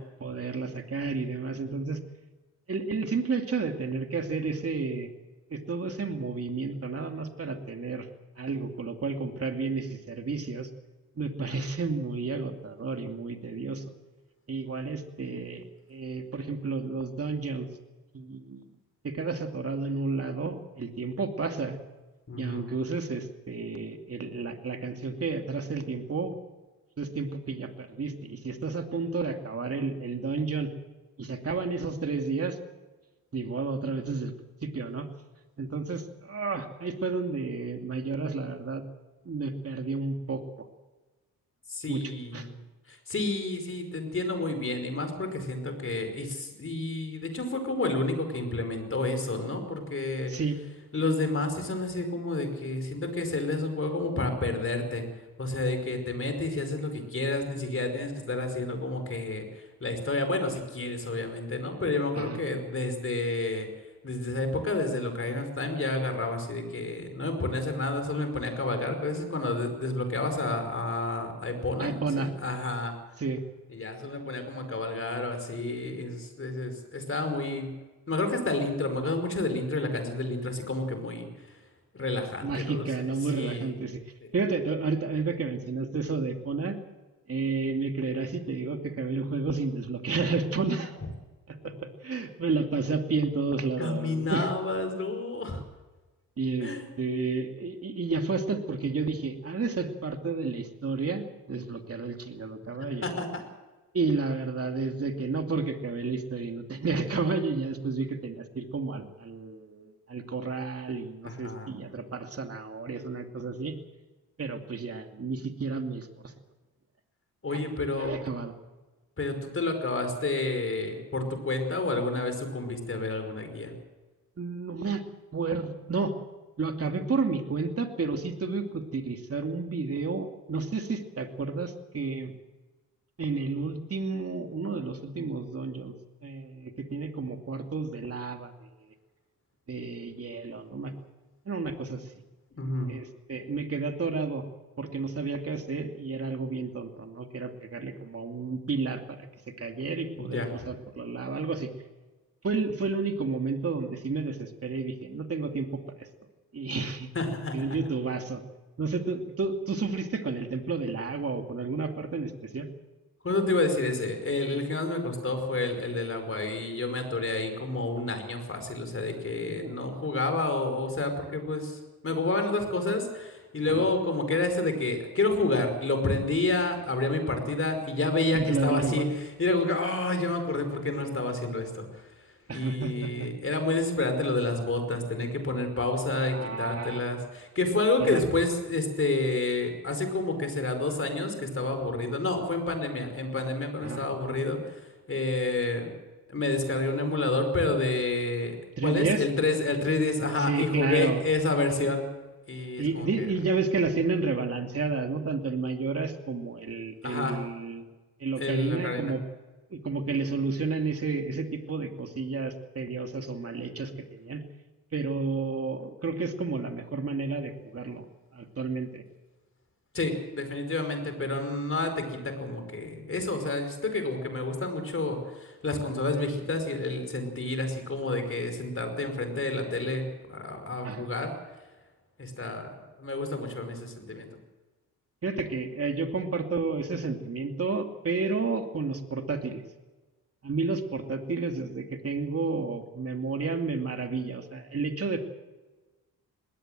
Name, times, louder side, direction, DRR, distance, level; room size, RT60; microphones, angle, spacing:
voice 1, 0.2-2.0 2.7-5.1 5.5-8.1 8.4-10.7 11.2-13.8 14.5-17.7 18.1-18.6 19.0-21.8 22.4-26.4 27.0-30.7 31.2-32.6 33.3-34.3 34.6-35.1 35.6-38.8 39.2-40.7 41.9-42.5 50.3-50.6 62.1-62.4 71.8-72.3 73.2-73.4 82.4-84.0 84.3-86.8 87.3-91.0 91.5-91.7 92.0-94.5 96.4-103.1 103.9-113.7 114.4-116.3 117.5-117.6 118.0-118.5 124.4-125.0 125.3-126.1 126.6-132.3 133.2-135.9 136.2-138.7 139.7-140.9 141.5-142.1 142.9-144.4 144.8-149.3 149.6-151.7 152.4-156.1 156.5-157.1 157.5-158.4 158.8-162.7 169.5-169.7 173.7-173.9 178.3-179.1 182.5-183.3 186.3-187.0 188.0-188.2 193.8-194.0 198.8-199.3 200.4-201.2 202.8-207.8 208.2-209.2 209.7-214.4 214.9-218.1 218.3-219.0 230.8-231.1 235.2-239.6 240.4-245.2, right 4 dB, 40° right, 5 dB, 2.7 m, -31 dB
voice 2, 22.3-22.7 41.7-42.6 42.9-50.3 50.9-55.0 55.4-63.7 64.0-72.9 73.7-77.7 78.1-81.3 81.9-82.8 83.3-83.7 93.8-95.6 96.6-96.8 103.0-103.3 111.2-111.7 117.4-118.1 119.2-123.7 142.6-142.9 150.2-150.5 157.2-157.6 163.2-179.0 179.4-182.0 182.5-194.8 195.1-195.9 196.3-198.6 198.8-202.0 202.5-203.3 207.0-207.4 208.4-209.2 219.9-231.3 232.2-232.7 233.0-234.3, left 2 dB, 35° left, 7 dB, 5.3 m, -29 dB
20.5 x 17.5 x 7.7 m, 1.2 s
cardioid pair, 85°, 37 cm